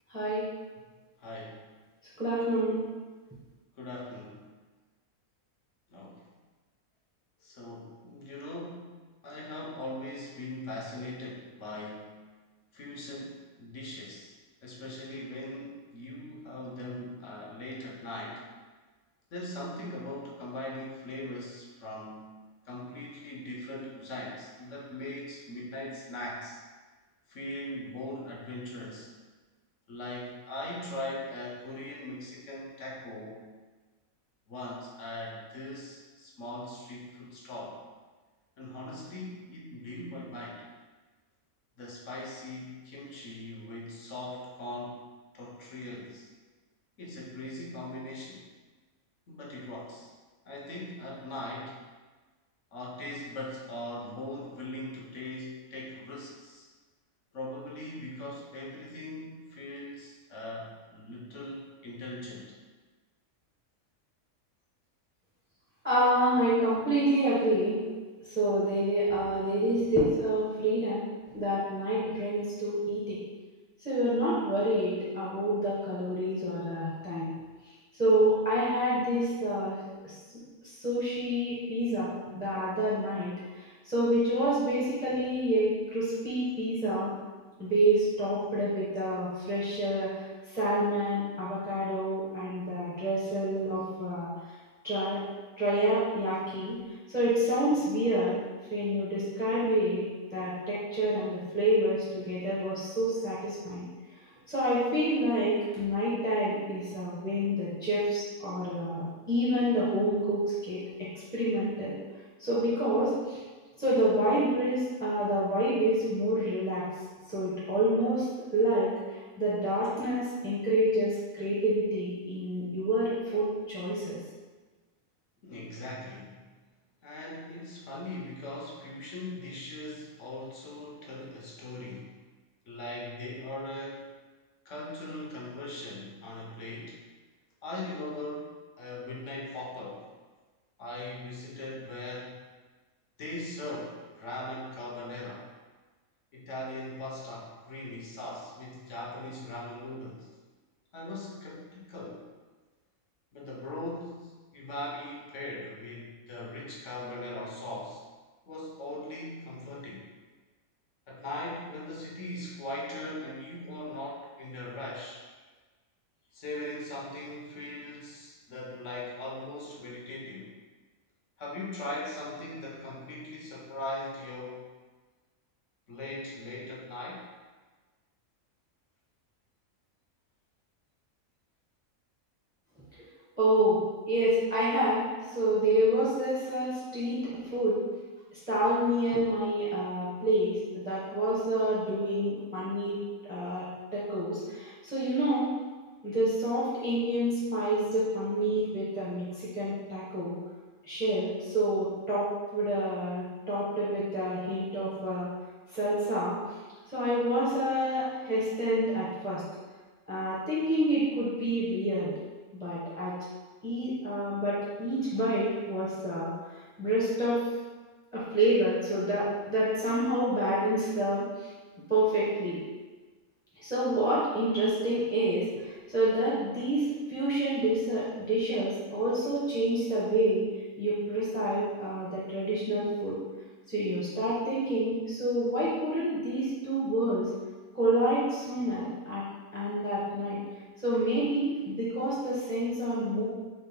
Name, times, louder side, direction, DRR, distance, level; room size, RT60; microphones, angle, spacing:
voice 1, 0.1-0.5 2.2-2.8 65.8-67.9 68.3-71.0 71.3-73.2 73.8-77.3 77.9-79.8 80.0-80.1 80.6-87.1 87.6-94.3 94.8-95.2 95.6-96.8 97.1-98.4 98.7-103.9 104.5-112.0 112.4-113.4 113.8-116.8 117.3-118.3 118.5-124.2 183.4-183.8 184.1-187.2 187.5-187.8 188.5-195.5 196.0-200.4 200.8-205.3 205.7-206.4 206.9-209.4 210.1-212.1 212.5-213.2 213.6-217.4 218.1-221.5 221.9-222.6 223.6-230.5 230.8-233.2 233.7-237.3 237.7-239.2 239.5-240.4 240.8-243.3, right 1 dB, 10° right, -9 dB, 0.8 m, -28 dB
voice 2, 1.2-1.7 3.8-4.4 5.9-6.3 7.4-8.9 9.2-12.2 12.7-18.5 19.3-22.3 22.6-26.6 27.3-29.1 29.9-33.4 34.5-37.8 38.6-40.6 41.8-45.0 45.3-46.3 47.0-48.5 49.3-50.1 50.4-51.8 52.7-56.7 57.3-62.5 125.4-126.5 127.0-132.1 132.7-134.1 134.6-137.0 137.6-140.1 140.8-142.4 143.2-145.5 146.3-150.3 150.9-152.2 153.3-158.0 158.5-160.1 161.1-165.2 166.3-170.5 171.4-174.7 175.9-177.3, left 1 dB, 60° left, -3 dB, 1.1 m, -40 dB
4.1 x 2.5 x 3.6 m, 1.3 s
omnidirectional pair, 1.5 m